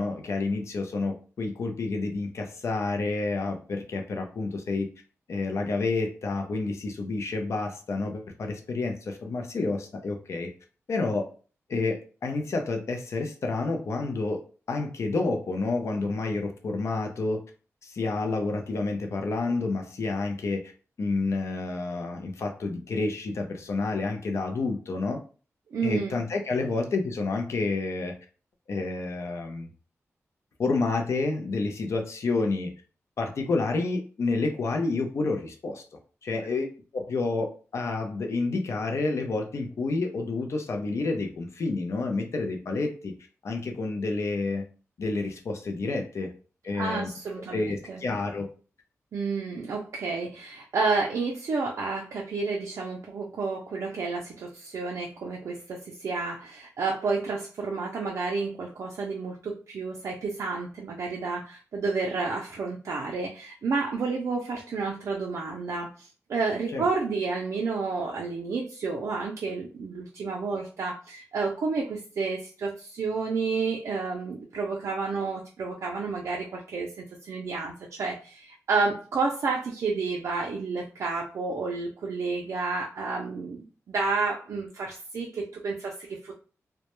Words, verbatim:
che all'inizio sono quei colpi che devi incassare a perché per appunto sei, ehm, la gavetta, quindi si subisce e basta, no, per fare esperienza e formarsi le ossa è okay. Però, ehm, ha iniziato ad essere strano quando anche dopo, no, quando ormai ero formato, sia lavorativamente parlando, ma sia anche in eh, in fatto di crescita personale anche da adulto, no, e Mh-mh. tant'è che alle volte si sono anche, ehm formate delle situazioni particolari nelle quali io pure ho risposto. Cioè, ehm, proprio ad indicare le volte in cui ho dovuto stabilire dei confini, no, e mettere dei paletti, anche con delle delle risposte dirette, ehm, e Assolutamente. chiaro. Mh, okay. Uhm, inizio a capire, diciamo, un poco quello che è la situazione e come questa si sia, uhm, poi trasformata magari in qualcosa di molto più, sai, pesante magari da da dover affrontare. Ma volevo farti un'altra domanda. Uhm, Cer ricordi almeno all'inizio o anche l l'ultima volta, uhm, come queste situazioni, uhm, provocavano ti provocavano magari qualche sensazione di ansia? Cioè, Uhm, cosa ti chiedeva il capo o il collega, uhm, da, mhmm, far sì che tu pensassi che fo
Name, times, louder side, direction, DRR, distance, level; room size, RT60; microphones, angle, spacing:
voice 1, 0.0-4.9 5.3-10.5 10.9-11.3 11.7-14.4 14.7-17.4 17.8-20.6 21.0-25.2 25.8-28.2 28.7-29.7 30.6-32.7 33.2-35.8 36.2-43.1 43.4-44.6 45.0-46.3 46.6-47.1 47.5-48.5 66.7-66.8, left 3 dB, 60° left, 3 dB, 0.5 m, -29 dB
voice 2, 25.7-26.2 46.7-48.0 49.1-86.3, right 4 dB, 75° right, -1 dB, 0.4 m, -30 dB
2.1 x 2.1 x 2.9 m, 0.38 s
wide cardioid pair, 145°, 5 cm